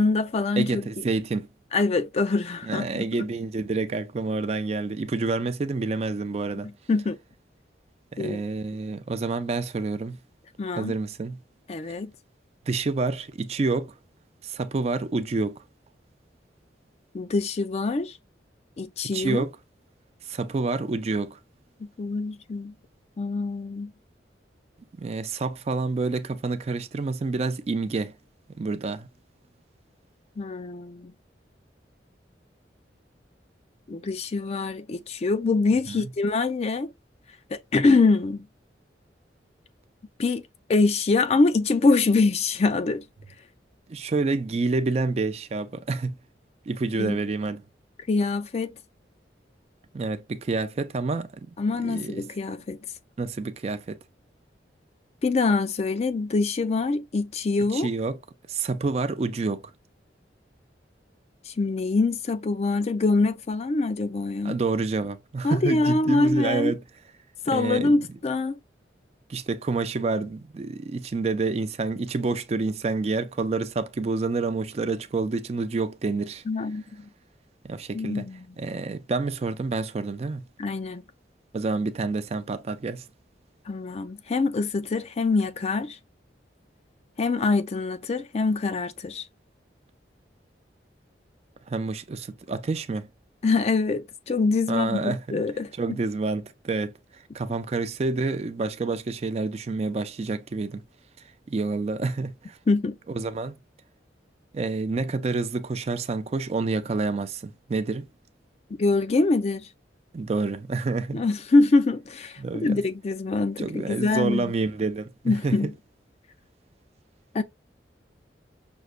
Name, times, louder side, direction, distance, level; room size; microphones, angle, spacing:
voice 1, 0.0-0.9 1.7-3.0 6.9-7.2 8.2-8.4 10.6-10.9 11.7-12.1 17.1-18.1 18.8-19.4 21.8-22.7 23.2-23.9 30.4-31.1 33.9-36.9 37.7-38.5 40.2-40.4 40.7-43.0 47.0-47.2 48.1-48.7 51.6-52.8 55.2-57.9 61.5-64.6 65.4-66.7 67.5-68.6 76.5-77.1 77.9-78.5 80.6-81.0 83.7-86.0 87.2-89.2 93.4-96.0 102.7-103.0 108.8-109.7 111.1-114.5 115.3-115.7 117.3-117.4, left 3 dB, 35° left, 0.4 m, -24 dB
voice 2, 0.6-1.5 2.7-6.7 8.1-10.2 10.8-11.4 12.7-13.9 14.4-15.6 19.1-19.5 20.2-21.4 24.9-28.1 28.6-29.1 35.9-36.0 43.9-46.2 46.7-47.6 49.9-51.3 51.8-52.3 53.2-54.0 57.7-58.2 58.5-59.7 64.4-66.8 67.5-68.1 69.3-76.4 77.6-78.3 78.6-80.4 81.5-83.1 91.7-93.1 94.7-95.4 95.8-100.8 101.5-102.6 103.1-103.6 104.5-108.1 110.1-111.2 112.4-112.8 113.6-115.7, right 3 dB, 35° right, 0.4 m, -28 dB
6.1 x 2.2 x 2.4 m
head